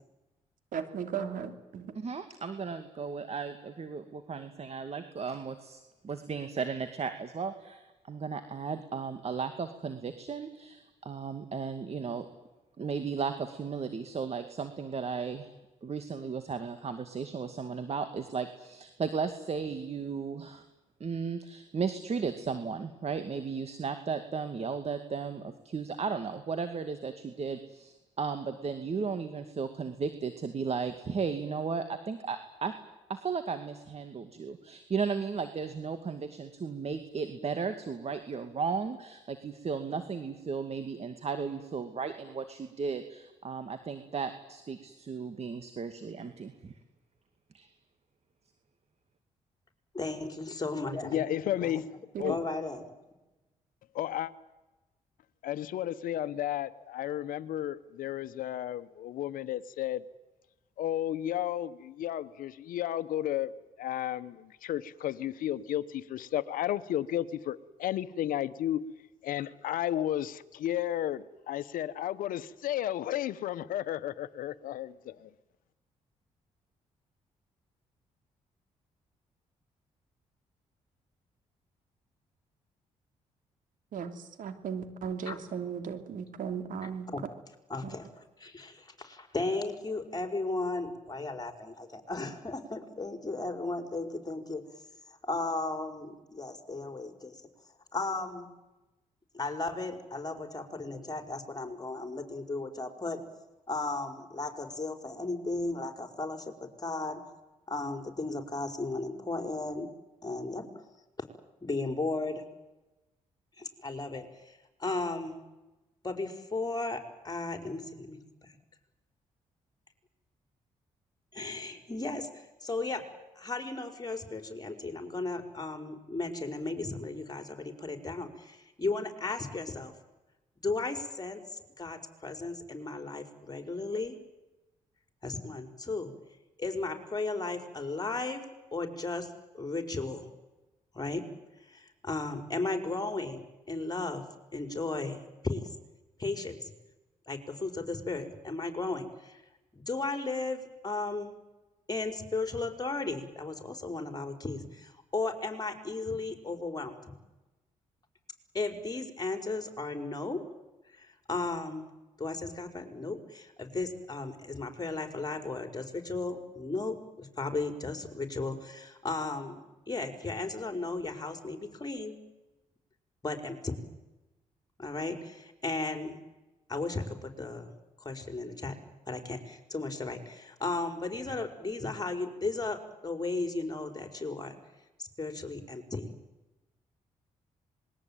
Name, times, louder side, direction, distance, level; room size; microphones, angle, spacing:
voice 1, 0.7-1.9 52.1-52.3 83.9-87.1 87.8-87.9, right 7 dB, 75° right, 2.9 m, -36 dB
voice 2, 1.9-12.3 12.8-15.5 15.8-20.6 21.0-32.7 33.1-46.7 47.5-47.7, right 5 dB, 50° right, 2.3 m, -35 dB
voice 3, 49.9-51.2 51.6-51.8 52.3-52.8 85.3-85.4 87.1-87.3 87.7-88.1 88.4-94.6 95.2-97.3 97.9-98.5 99.3-103.2 103.7-107.2 107.7-109.9 110.2-110.7 111.6-112.4 113.6-115.4 116.0-117.0 117.2-118.5 121.3-122.3 122.6-123.0 123.4-129.9 130.6-131.4 131.8-134.2 135.2-136.1 136.6-138.4 138.7-139.3 139.5-140.3 140.9-141.2 141.7-144.2 144.5-145.7 146.2-146.7 147.3-149.4 149.7-151.3 151.9-157.0 158.5-160.4 160.9-161.9 162.2-172.2 173.2-173.8 174.8-176.2 176.7-177.7 178.0-178.7 179.1-184.5 185.0-186.1, left 3 dB, 30° left, 5.4 m, -35 dB
voice 4, 51.0-51.9 52.2-52.4 53.9-54.3 55.4-60.0 60.8-68.8 69.2-75.3, left 12 dB, 80° left, 1.1 m, -33 dB
26.5 x 21.5 x 9.2 m
supercardioid pair, 60°, 14 cm